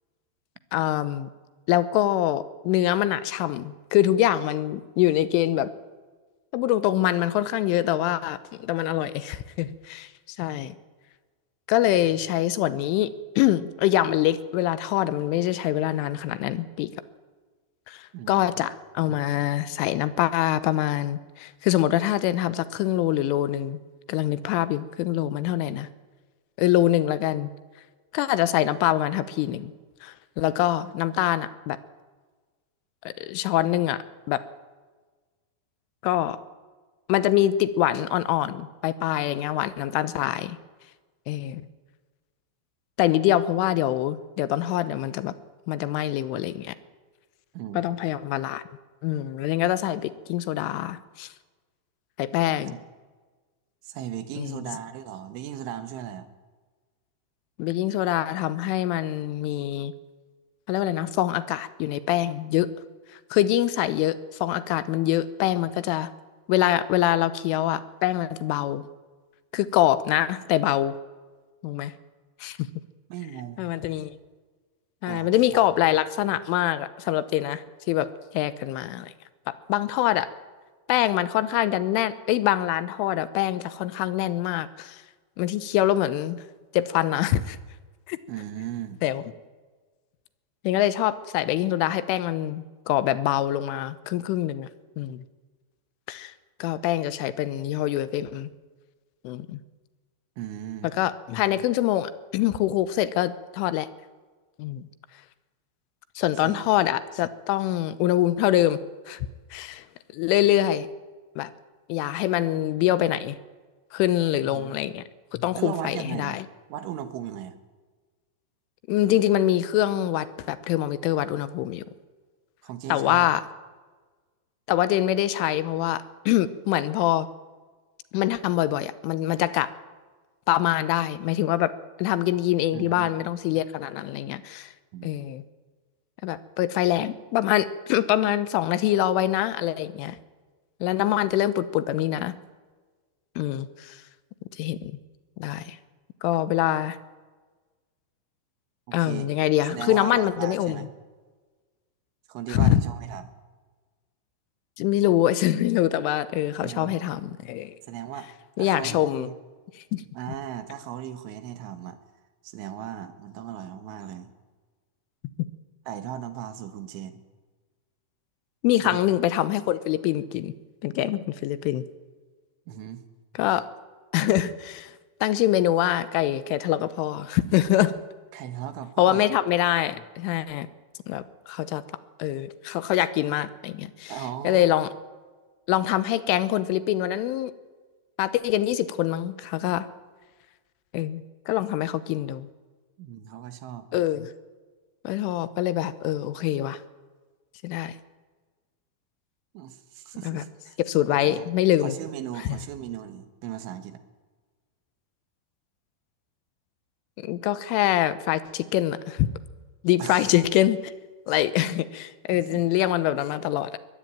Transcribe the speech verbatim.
อ่า แล้วก็เนื้อมันอะฉ่ำ คือทุกอย่างมันอยู่ในเกณฑ์แบบ ถ้าพูดตรง ๆ มัน มันค่อนข้างเยอะ แต่ว่า แต่มันอร่อย ใช่ ก็เลยใช้ส่วนนี้ อีกอย่างมันเล็ก เวลาทอดอะมันไม่ได้ใช้เวลานานขนาดนั้น ปีกอะ ก็จะเอามาใส่น้ำปลาประมาณ คือสมมุติว่าถ้าเจนทำสัก ครึ่ง โล หรือโลหนึ่ง กำลังนึกภาพอยู่ ครึ่ง โลมันเท่าไหร่นะ เออ โลหนึ่งแล้วกัน ก็อาจจะใส่น้ำปลาประมาณทัพพีหนึ่ง แล้วก็น้ำตาลอะแบบ เอ่อ ช้อนหนึ่งอะ แบบ ก็มันจะมีติดหวานอ่อน ๆ ปลาย ๆ อะไรเงี้ย หวานน้ำตาลทราย เออ แต่นิดเดียว เพราะว่าเดี๋ยว เดี๋ยวตอนทอดเดี๋ยวมันจะแบบ มันจะไหม้เร็ว อะไรอย่างเงี้ย อืก็ต้องพยายามบาลันซ์ อืม แล้วเจนก็จะใส่เบกกิงโซดา ใส่แป้ง ใส่เบกกิงโซดาด้วยเหรอ? เบกกิงโซดามันช่วยอะไรอะ? เบกกิงโซดาทำให้มันมี เขาเรียกว่าอะไรนะ ฟองอากาศอยู่ในแป้งเยอะ คือยิ่งใส่เยอะ ฟองอากาศมันเยอะ แป้งมันก็จะ เวลา เวลาเราเคี้ยวอะ แป้งมันจะเบา คือกรอบนะ แต่เบา งงไหม? ไม่งง เออ มันจะมี ใช่ มันจะมีกรอบหลายลักษณะมากอะ สำหรับเจนนะ ที่แบบแชร์กันมา อะไรเงี้ย แบบบางทอดอะ แป้งมันค่อนข้างจะแน่น เอ๊ย บางร้านทอดอะ แป้งจะค่อนข้างแน่นมาก บางทีเคี้ยวแล้วเหมือนเจ็บฟันอะ อืม แจ๋ว เจนก็เลยชอบใส่เบกกิงโซดาให้แป้งมันกรอบแบบเบาลงมาครึ่ง ๆ หนึ่งอะ อืม ก็แป้งจะใช้เป็นยี่ห้อ ยู เอฟ เอ็ม อืม อืม แล้วก็ภายในครึ่งชั่วโมงอะ คลุก ๆ เสร็จก็ทอดแล้ว อืม ส่วนตอนทอดอะ จะต้องอุณหภูมิเท่าเดิม เรื่อย ๆ แบบอย่าให้มันเบี้ยวไปไหน ขึ้นหรือลง อะไรอย่างเงี้ย คือต้องคุมไฟให้ได้ วัดอุณหภูมิยังไงอะ? อืม จริง ๆ มันมีเครื่องวัดแบบเทอร์โมมิเตอร์วัดอุณหภูมิอยู่ ของเจ แต่ว่า แต่ว่าเจนไม่ได้ใช้ เพราะว่า เหมือนพอ มันทำบ่อย ๆ อะ มัน มันจะกะประมาณได้ หมายถึงว่าแบบทำกิน ๆ เองที่บ้าน ไม่ต้องซีเรียสขนาดนั้น อะไรเงี้ย เออ ก็แบบเปิดไฟแรงประมาณ ประมาณ สอง นาทีรอไว้นะ อะไรอย่างเงี้ย แล้วน้ำมันจะเริ่มปุด ๆ แบบนี้นะ อืม จะเห็นได้ ก็เวลา โอเอ่เค อ ยังไงดีอะ คือน้ำมันมันจะไม่อม คนที่บ้านชอบให้ทำ ฉันไม่รู้ ฉันไม่รู้ แต่ว่า เออ เขาชอบให้ทำ เออ แสดงว่า ไม่อยากชม อา ถ้าเขารีเควสต์ให้ทำอะ แสดงว่ามันต้องอร่อยมาก ๆ เลย ไก่ทอดน้ำปลาสูตรคุณเจน มีครั้งหนึ่งไปทำให้คนฟิลิปปินส์กิน เป็นแกงคนฟิลิปปินส์ อือฮึ ก็ ตั้งชื่อเมนูว่า ไก่ ไก่ทะเลาะกับพ่อ ไก่ทะเลาะกับ เพราะว่าไม่ทำไม่ได้ ใช่ แบบเขาจะ ต เออ เขา เขาอยากกินมาก อะไรเงี้ย อ๋อ ก็เลยลอง ลองทำให้แก๊งคนฟิลิปปินส์ วันนั้นปาร์ตีกัน ยี่สิบ คนมั้ง เขาก็ เออ ก็ลองทำให้เขากินดู อืม เขาก็ชอบ เออ ก็ชอบ ก็เลยแบบ เออ โอเคว่ะ ใช้ได้ อืม ก็แบบเก็บสูตรไว้ ไม่ลืม ขอชื่อเมนู ขอชื่อเมนูหน่อย เป็นภาษาอังกฤษอะ อืม ก็แค่ fried chicken อะ deep fried chicken like เออ เจนเรียกมันแบบนั้นมาตลอดอะ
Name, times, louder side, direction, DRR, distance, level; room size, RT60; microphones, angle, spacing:
voice 1, 0.7-1.3 1.7-5.7 6.5-10.8 11.7-16.9 17.9-23.8 24.1-25.9 26.6-27.5 28.1-29.7 30.0-31.8 33.1-34.4 36.0-36.4 37.1-40.6 41.3-41.6 43.0-45.3 45.7-46.8 47.8-48.6 49.0-51.3 52.2-52.8 54.4-54.6 57.6-59.9 60.7-62.7 63.3-66.1 66.5-68.9 69.5-71.0 71.6-71.9 72.4-72.7 73.6-74.2 75.0-79.1 79.5-80.3 80.9-85.0 85.4-86.4 86.7-87.6 88.1-88.2 89.0-89.2 90.7-94.7 95.0-95.2 96.1-96.3 96.6-98.5 99.3-99.6 101.0-103.9 104.6-104.9 106.2-108.8 109.1-109.3 109.5-109.8 110.1-110.9 111.4-111.5 111.9-113.4 113.9-115.0 115.3-116.4 118.9-121.9 122.9-123.4 124.7-127.3 128.1-129.7 130.5-131.7 132.0-134.7 135.0-135.4 136.2-140.2 140.8-142.4 143.4-144.0 144.6-144.9 145.4-145.8 146.2-147.0 148.9-150.9 152.5-152.8 154.8-157.8 158.6-159.3 159.9-160.0 168.6-170.5 170.8-171.8 173.4-173.6 174.1-174.9 175.2-177.9 179.0-180.7 181.1-181.8 182.2-184.1 184.5-184.9 185.7-187.5 188.2-189.9 190.9-192.5 193.9-194.3 195.1-196.8 197.6-198.0 200.3-200.4 200.9-202.0 207.2-209.3 209.8-210.9 211.3-213.8, left 13 dB, 85° left, 15 dB, 3.4 m, -24 dB
voice 2, 18.1-18.6 47.5-47.9 52.7-52.8 53.8-56.3 73.1-73.7 75.1-75.7 88.3-89.0 100.4-100.9 106.4-106.6 114.4-114.8 115.6-116.4 116.7-117.6 122.6-123.3 132.7-133.2 134.9-135.1 148.9-149.3 149.7-150.9 152.3-153.3 156.6-157.0 157.9-158.3 158.6-159.3 160.1-162.0 162.4-164.3 165.9-167.2 168.8-169.0 172.7-173.1 178.3-179.3 184.1-184.8 193.0-193.9 199.6-200.8 201.2-201.5 201.8-204.0 210.0-210.3 212.3-212.6, right 11 dB, 75° right, 10 dB, 3.8 m, -37 dB
22.5 x 20.0 x 9.0 m, 1.4 s
omnidirectional pair, 5.6 m